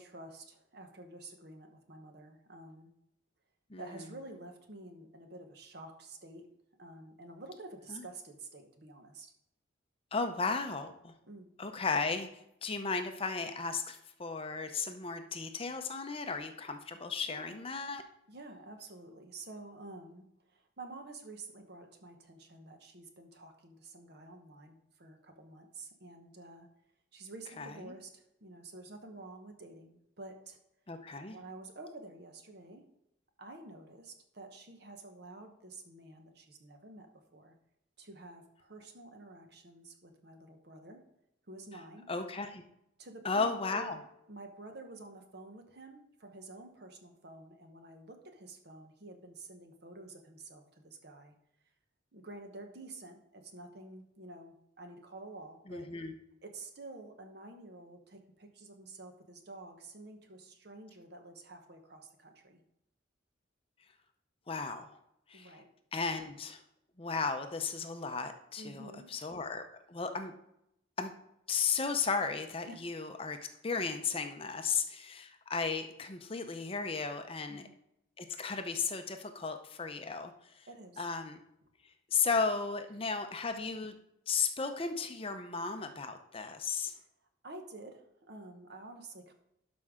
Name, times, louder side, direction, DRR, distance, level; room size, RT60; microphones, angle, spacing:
voice 1, 0.0-2.9 3.8-6.4 6.8-9.3 11.3-11.5 17.3-17.6 18.3-26.7 27.1-30.6 31.3-32.8 33.4-37.5 38.0-41.0 41.5-42.1 43.0-44.0 44.3-51.3 52.1-55.9 56.4-62.6 65.3-65.7 68.6-69.1 72.7-72.8 77.5-77.7 80.7-81.1 87.4-89.3, right 2 dB, 55° right, 5 dB, 1.1 m, -50 dB
voice 2, 3.7-4.1 7.9-8.0 10.1-11.1 11.6-12.3 12.6-18.0 27.6-27.9 30.9-31.4 42.1-42.6 43.2-44.0 55.7-56.1 64.5-65.0 65.3-65.6 65.9-66.6 67.0-70.3 71.0-71.1 71.5-73.4 73.6-77.7 78.2-80.7 81.0-81.4 82.1-83.9 84.3-86.9, left 5 dB, 30° left, 7 dB, 0.6 m, -35 dB
12.0 x 5.3 x 3.7 m, 0.81 s
head